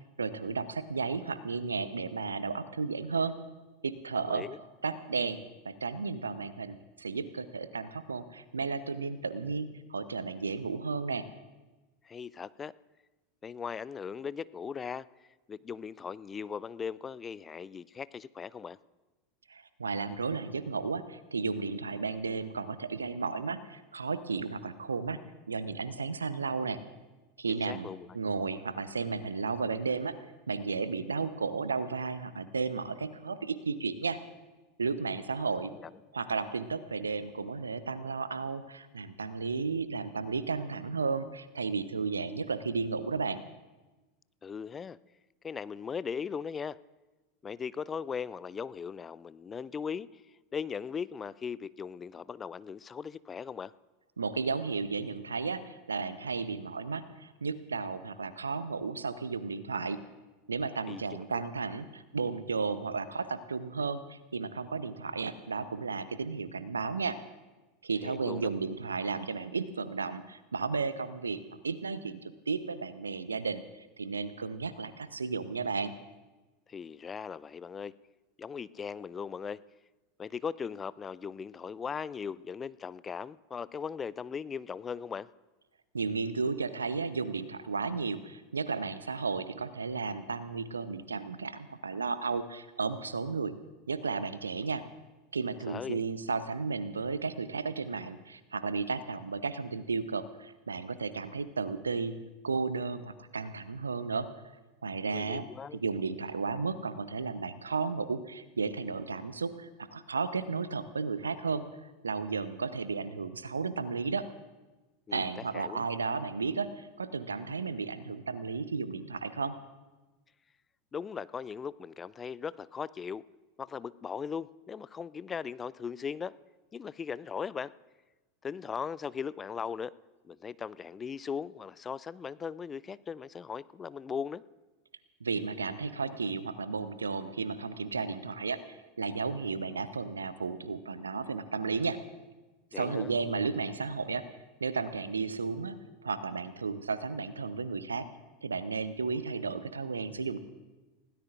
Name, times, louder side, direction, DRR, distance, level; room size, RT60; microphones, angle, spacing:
voice 1, 0.2-3.4 3.8-4.4 4.8-11.2 19.5-25.2 25.5-26.8 27.4-27.9 28.1-34.2 34.8-35.7 36.1-43.4 54.2-60.0 60.5-67.2 67.8-75.9 85.9-93.5 93.9-94.8 95.3-102.2 102.4-104.3 104.8-105.4 105.7-111.6 112.0-114.3 115.1-119.5 135.2-142.0 142.8-144.2 144.6-145.8 146.0-148.1 148.4-150.4, right 4 dB, 80° right, 14 dB, 0.8 m, -33 dB
voice 2, 4.2-4.6 12.0-12.7 13.4-18.8 27.5-28.1 35.8-35.9 44.4-45.0 45.4-46.8 47.4-53.7 60.9-61.4 68.0-68.5 76.7-77.9 78.4-79.6 80.2-85.3 95.7-96.0 105.1-105.8 115.1-115.8 120.9-123.2 123.6-126.3 126.7-127.7 128.4-129.9 130.2-134.4 142.7-143.1, left 6 dB, 20° left, 19 dB, 0.4 m, -39 dB
30.0 x 17.0 x 2.5 m, 1.2 s
figure-of-eight pair, 85°, 0 cm